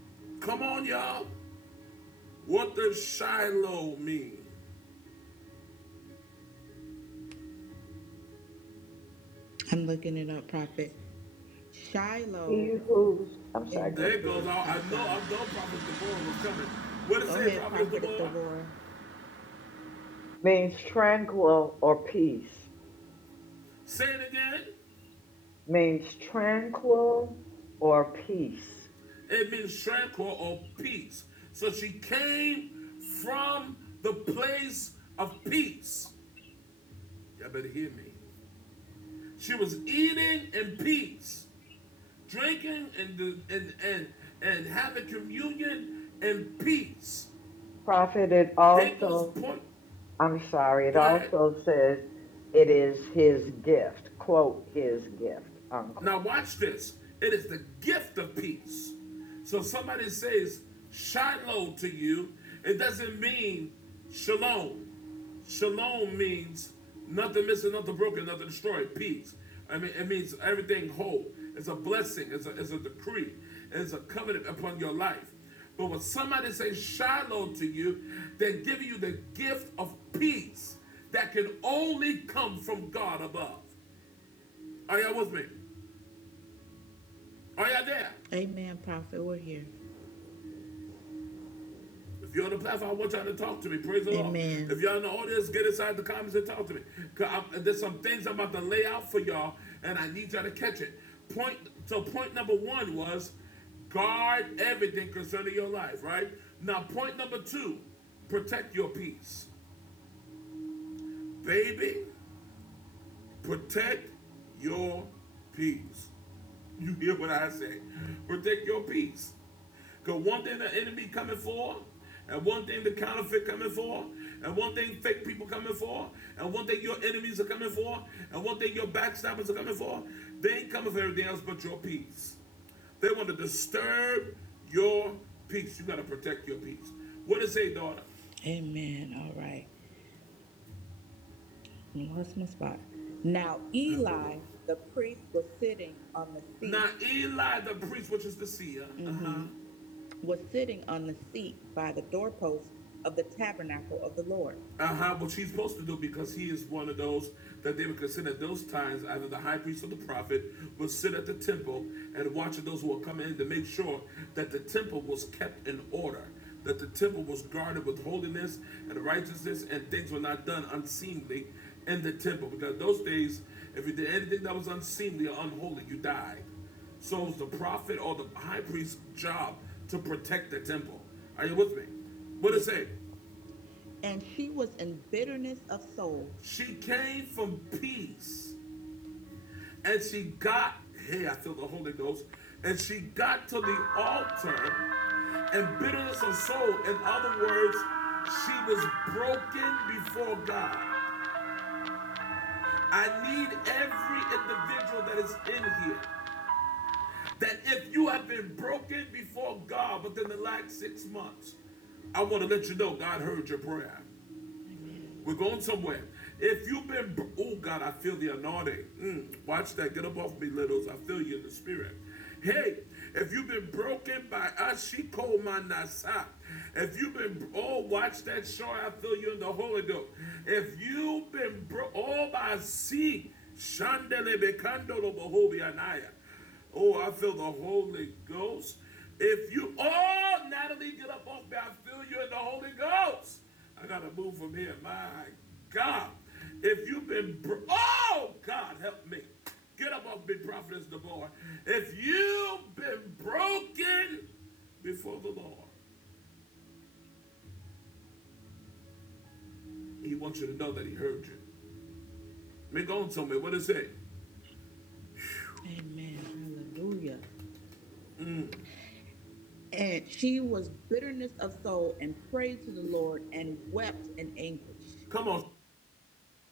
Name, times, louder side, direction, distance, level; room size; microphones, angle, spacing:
voice 1, 0.4-1.2 2.5-4.3 14.0-15.7 16.0-16.7 17.1-18.3 24.0-24.6 29.3-30.6 30.8-31.0 31.6-32.6 33.2-33.7 34.0-34.7 35.2-35.7 37.7-37.9 39.4-41.1 42.3-44.0 44.4-45.8 46.2-46.8 48.7-49.6 50.9-51.3 56.0-56.8 57.2-58.5 59.5-60.5 61.0-62.2 62.6-63.7 64.2-64.7 65.5-66.5 67.1-69.2 69.7-71.2 71.7-72.8 73.1-73.3 73.7-73.9 74.1-75.2 75.8-79.9 80.1-80.4 81.1-83.5 84.9-85.4 87.6-88.1 91.1-91.2 92.3-94.3 94.7-96.8 97.2-99.5 99.8-100.9 101.3-101.5 101.9-103.2 103.9-106.3 106.6-107.7 108.3-109.1 110.6-110.7 111.0-112.0 113.4-114.0 114.6-115.0 115.6-115.7 116.8-119.1 120.1-121.8 122.3-124.1 124.4-126.1 126.4-128.0 128.3-130.0 130.4-132.0 133.0-134.2 134.7-135.1 135.5-136.6 137.3-137.9 143.9-144.3 146.6-148.2 148.6-149.4 154.8-157.2 157.6-160.4 160.8-161.2 161.5-161.9 162.1-164.0 164.4-164.5 164.7-166.2 167.0-168.5 168.9-171.4 171.9-173.3 173.8-176.3 177.1-177.3 177.6-178.1 178.4-178.9 179.2-179.5 180.1-180.4 180.7-180.8 181.4-181.7 182.4-182.8 186.5-187.6 187.8-188.1 189.8-190.7 191.1-192.1 192.6-194.7 195.3-197.7 198.3-200.8 202.9-204.4 204.7-205.9 207.4-209.0 209.4-211.3 212.1-213.9 215.3-216.0 216.4-219.2 219.5-221.4 221.7-221.8 222.4-222.7 223.1-226.2 226.8-232.6 232.9-233.2 233.6-236.0 236.8-238.1 238.3-238.6 239.2-243.1 243.9-245.1 245.7-246.1 246.6-248.7 249.1-249.2 249.8-250.2 250.5-250.6 251.1-251.2 251.7-253.0 253.2-254.1 254.8-255.2 260.0-261.2 262.7-263.8 265.2-265.4 268.2-268.5 275.1-275.4, right 1 dB, 15° right, 1.2 m, -32 dB
voice 2, 9.6-10.9 11.7-12.7 13.7-15.2 17.3-18.7 88.3-89.7 94.1-94.8 138.4-139.6 141.9-142.8 143.2-146.8 149.0-149.5 150.2-152.6 153.0-154.6 177.2-177.4 182.5-182.6 184.0-186.3 214.7-215.2 265.6-267.2 268.6-269.0 269.7-274.9, right 3 dB, 45° right, 0.6 m, -35 dB
voice 3, 12.5-13.3 13.5-14.1 20.4-22.4 25.7-27.4 27.8-28.7 47.9-49.3 50.2-52.0 52.5-53.9 54.2-55.4 55.7-55.9, left 1 dB, 10° left, 0.8 m, -25 dB
sound 1, 14.2-20.4, right 4 dB, 65° right, 0.9 m, -41 dB
sound 2, 193.6-207.3, right 5 dB, 90° right, 0.7 m, -33 dB
17.5 x 10.5 x 5.7 m
head